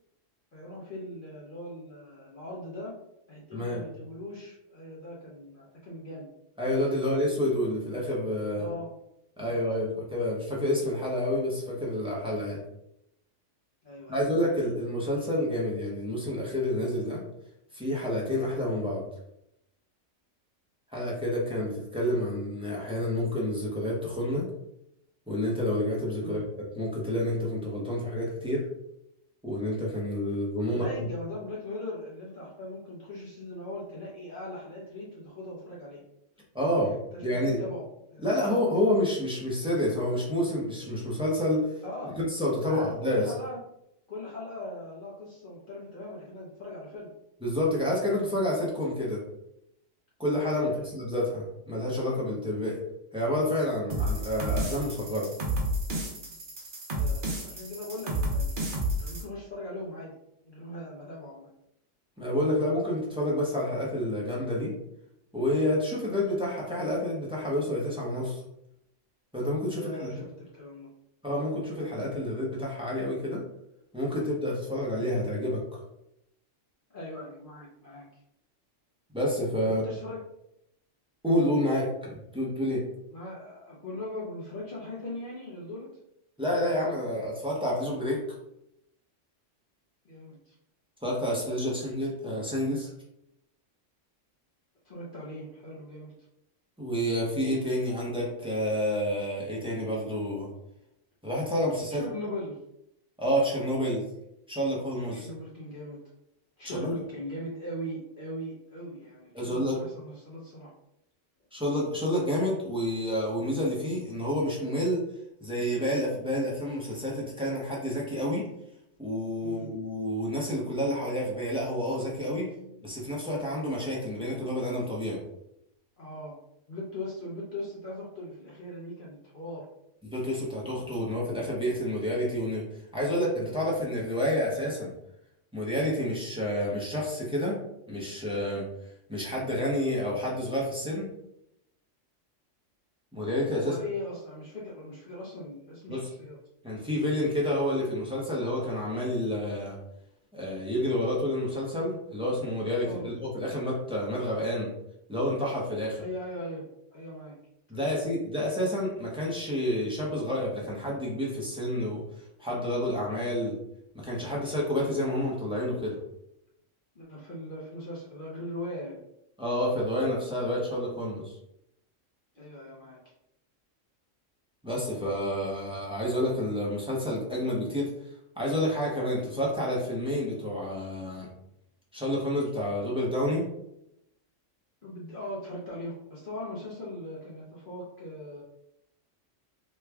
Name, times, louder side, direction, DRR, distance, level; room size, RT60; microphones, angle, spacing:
voice 1, 0.5-2.9 3.3-6.3 7.0-7.1 8.6-8.9 9.3-9.6 13.8-14.2 26.2-26.4 30.7-36.0 36.7-38.6 41.8-42.2 42.6-43.6 44.1-47.1 50.5-50.9 56.9-58.6 59.0-60.1 60.4-61.5 69.7-70.9 76.9-78.1 79.6-80.2 83.1-85.9 90.0-90.5 94.8-96.1 101.9-102.6 105.1-106.0 106.6-110.7 119.4-119.7 122.4-122.9 126.0-126.4 126.7-129.7 143.6-146.4 152.8-153.1 156.0-156.6 156.9-157.3 157.8-157.9 166.9-169.0 172.3-173.0 184.8-188.4, left 1 dB, 50° left, -6 dB, 0.9 m, -40 dB
voice 2, 3.5-3.8 6.6-8.7 9.4-12.6 14.1-17.2 17.7-19.1 20.9-24.5 25.3-26.5 26.8-28.7 29.4-31.1 36.5-37.0 37.2-37.6 38.2-41.7 42.2-43.3 47.4-49.2 50.2-52.8 53.1-55.3 62.2-64.8 65.3-68.4 69.3-70.1 71.2-73.4 73.9-75.8 79.1-79.8 81.2-82.8 86.4-88.2 91.0-92.9 96.8-100.5 101.2-102.0 103.2-104.1 104.5-105.3 106.7-106.9 109.3-109.8 111.5-115.0 115.4-118.4 119.0-122.5 122.8-125.2 130.0-132.6 132.9-134.9 135.5-137.6 137.9-138.6 139.1-141.1 143.1-143.7 145.9-146.1 146.6-149.8 150.3-154.7 155.1-156.0 157.7-162.0 162.4-163.6 163.9-166.0 169.4-171.3 174.6-177.9 178.4-181.3 181.9-183.5, left 1 dB, 5° right, -5 dB, 0.7 m, -29 dB
sound 1, 53.9-59.2, right 1 dB, 50° right, 0.8 m, -31 dB
3.1 x 2.3 x 3.3 m, 0.79 s
omnidirectional pair, 1.3 m